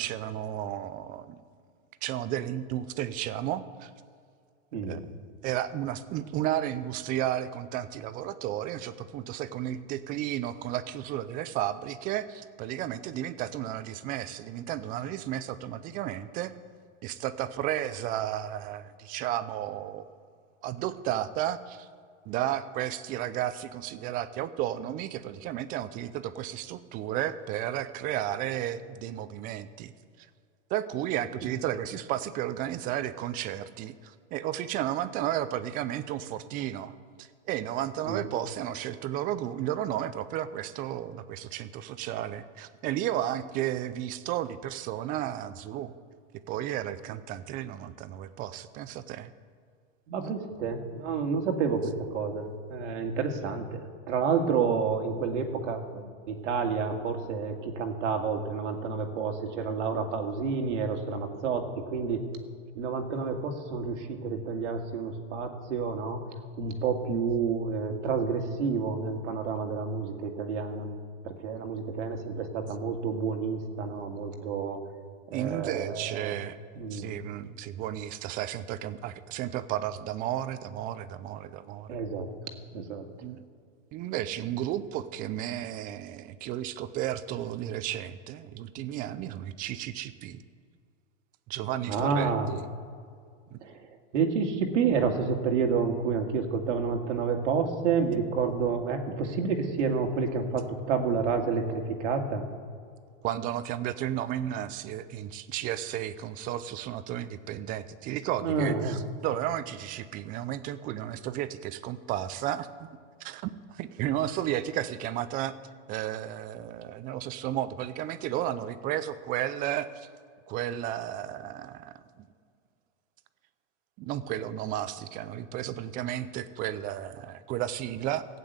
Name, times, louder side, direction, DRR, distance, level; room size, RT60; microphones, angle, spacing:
voice 1, 0.0-1.4 2.0-3.9 4.7-5.0 5.4-16.5 17.0-20.1 20.6-21.9 22.3-29.9 30.2-30.3 30.7-45.9 46.5-49.3 50.2-50.4 75.3-76.6 76.9-82.0 83.2-83.4 83.9-90.4 91.5-92.6 93.5-93.6 103.2-112.9 113.2-115.5 115.9-120.1 120.5-122.3 124.0-128.2, right 12 dB, 25° right, 14 dB, 0.4 m, -33 dB
voice 2, 50.1-53.8 54.1-62.2 62.8-66.3 66.6-74.9 75.3-76.4 76.7-77.1 81.9-83.0 91.9-92.5 93.6-102.4 108.4-109.0, right 5 dB, 75° right, 3 dB, 2.0 m, -29 dB
15.0 x 8.4 x 8.0 m, 2.2 s
hypercardioid pair, 135°, 36 cm